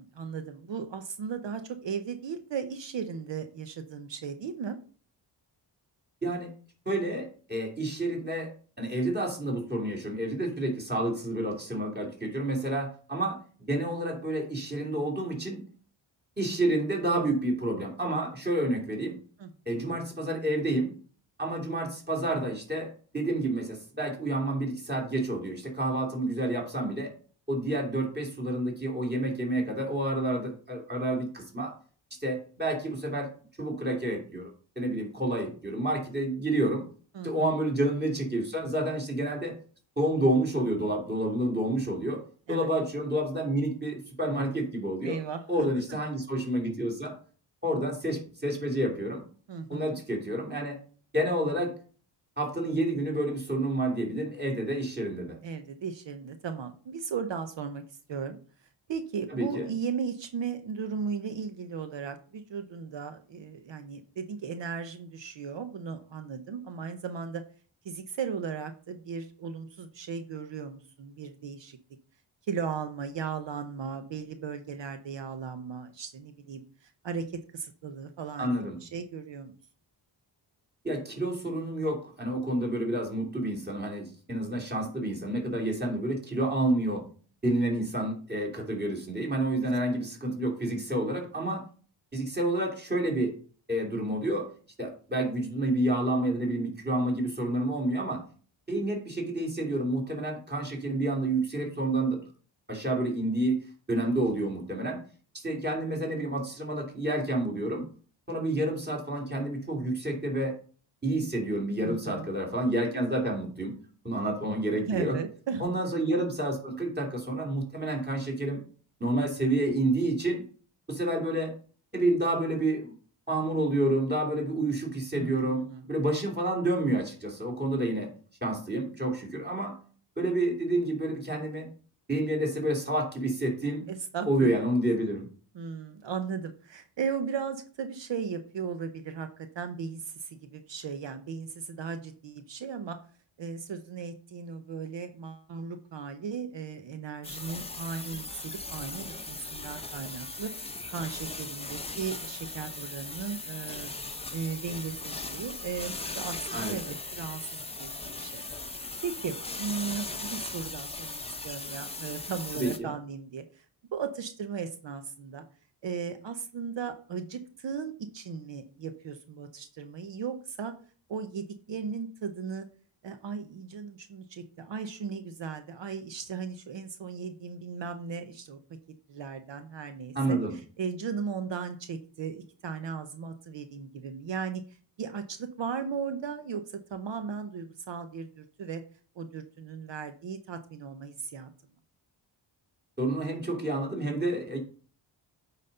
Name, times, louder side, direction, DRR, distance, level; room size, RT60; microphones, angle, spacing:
voice 1, 0.0-4.8 19.4-19.5 19.8-19.9 37.1-37.5 42.5-42.7 45.0-45.7 49.5-50.0 55.4-58.4 58.9-67.4 67.8-71.8 72.5-77.3 77.5-78.5 78.8-79.5 111.8-112.3 114.9-115.6 125.1-125.8 133.9-134.5 135.5-143.0 143.4-153.9 154.3-158.4 158.7-163.6 163.9-165.4 165.8-170.7 171.1-172.7 173.0-178.6 179.1-184.6 185.0-188.8 189.2-191.5, right 6 dB, 65° right, 8 dB, 0.9 m, -36 dB
voice 2, 6.8-8.5 8.8-13.4 13.7-15.6 16.4-19.2 19.7-20.9 21.4-27.1 27.5-31.7 32.2-33.3 33.6-34.5 34.8-36.8 37.2-39.5 40.0-42.2 42.5-45.2 45.5-47.2 47.6-49.2 49.7-50.8 51.1-51.7 52.4-55.4 59.3-59.7 78.4-78.8 80.8-87.0 87.4-91.6 92.1-93.4 93.7-94.5 94.8-98.2 98.7-102.2 102.7-103.6 103.9-105.0 105.3-107.9 108.3-110.5 111.0-113.7 114.0-115.2 115.6-118.6 119.0-120.4 120.9-121.5 121.9-122.9 123.3-128.1 128.4-129.7 130.2-131.7 132.1-133.9 134.3-135.3 156.5-156.8 162.5-162.9 180.1-180.5 193.0-194.6, right 1 dB, 20° right, 0 dB, 3.1 m, -29 dB
sound 1, 147.2-162.8, left 3 dB, 15° left, 0.8 m, -38 dB
8.8 x 4.2 x 5.5 m, 0.41 s
wide cardioid pair, 105°, 46 cm